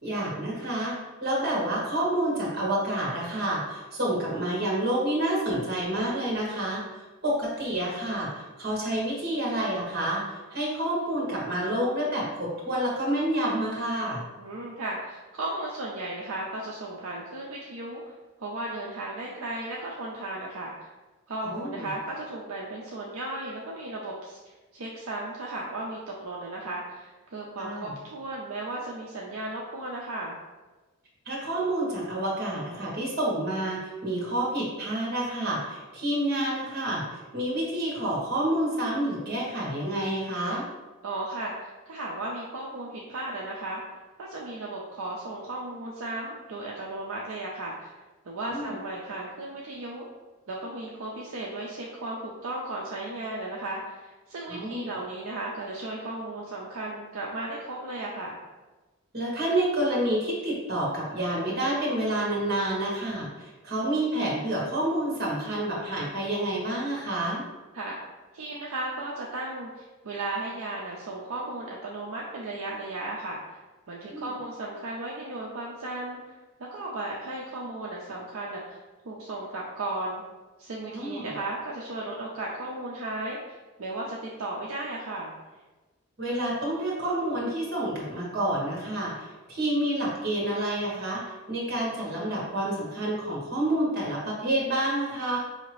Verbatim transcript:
อยากนะคะแล้วแบบว่าข้อมูลจากอวกาศอะค่ะส่งกลับมายังโลกนี่น่าสนใจมากเลยนะคะปกติอะค่ะเขาใช้วิธีอะไรอะคะให้ข้อมูลกลับมาโลกได้แบบครบถ้วนแล้วก็แม่นยำมาค่ะอืมค่ะข้อมูลส่วนใหญ่นะคะก็จะส่งผ่านคลื่นวิทยุเพราะว่าเดินทางได้ไกลและก็ทนทานนะคะข้ออ๋อมูลนะคะก็จะถูกแบ่งเป็นส่วนย่อยแล้วก็มีระบบเช็คซ้ำถ้าหากว่ามีตกหล่นนะนะคะเพื่อความครบค่ะถ้วนแม้ว่าจะมีสัญญาณรบกวนนะคะ ถ้าข้อมูลจากอวกาศนะคะที่ส่งมามีข้อผิดพลาดนะคะทีมงานนะคะมีวิธีขอข้อมูลซ้ำหรือแก้ไขยังไงคะอ๋อค่ะถ้าหากว่ามีข้อมูลผิดพลาดอะนะคะก็จะมีระบบขอส่งข้อมูลซ้ำโดยอัตโนมัติเลยอะค่ะหรือว่าอ๋อสั่งใหม่ผ่านคลื่นวิทยุแล้วก็มีโค้ดพิเศษไว้เช็คความถูกต้องก่อนใช้งานอะนะคะซึ่งอ๋อ วิธีเหล่านี้นะคะก็จะช่วยข้อมูลสำคัญกลับมาได้ครบเลยอะค่ะ แล้วถ้าในกรณีที่ติดต่อกับยานไม่ได้เป็นเวลานานๆนะคะ เขามีแผนเผื่อข้อมูลสำคัญแบบหายไปยังไงบ้างอะคะค่ะทีมนะคะก็จะตั้งเวลาให้ยาน่ะส่งข้อมูลอัตโนมัติเป็นระยะระยะค่ะบันทึกข้อมูลสำคัญไว้ในหน่วยความจำแล้วก็แบบให้ข้อมูลน่ะสำคัญน่ะถูกส่งกลับก่อนซึ่งวิอ๋อธีนี้นะคะก็จะช่วยลดโอกาสข้อมูลหายแม้ว่าจะติดต่อไม่ได้อะค่ะ เวลาต้องเลือกข้อมูลที่ส่งกลับมาก่อนนะคะทีมมีหลักเกณฑ์อะไรอะคะในการจัดลำดับความสำคัญของข้อมูลแต่ละประเภทบ้างนะคะ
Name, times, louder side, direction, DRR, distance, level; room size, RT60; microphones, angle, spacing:
voice 1, 0.0-8.3 8.6-14.2 21.4-21.9 27.6-27.9 31.2-40.6 48.5-48.7 54.5-54.9 59.1-67.4 74.1-74.3 80.9-81.3 86.2-91.2 91.5-95.4, right 1 dB, 45° right, -4 dB, 1.3 m, -28 dB
voice 2, 14.4-20.9 21.3-30.4 41.0-43.8 44.2-47.9 48.2-50.1 50.5-58.4 67.7-68.0 68.3-73.6 73.9-80.2 80.6-85.3, right 2 dB, 65° right, -3 dB, 0.5 m, -35 dB
4.9 x 2.8 x 3.1 m, 1.2 s
head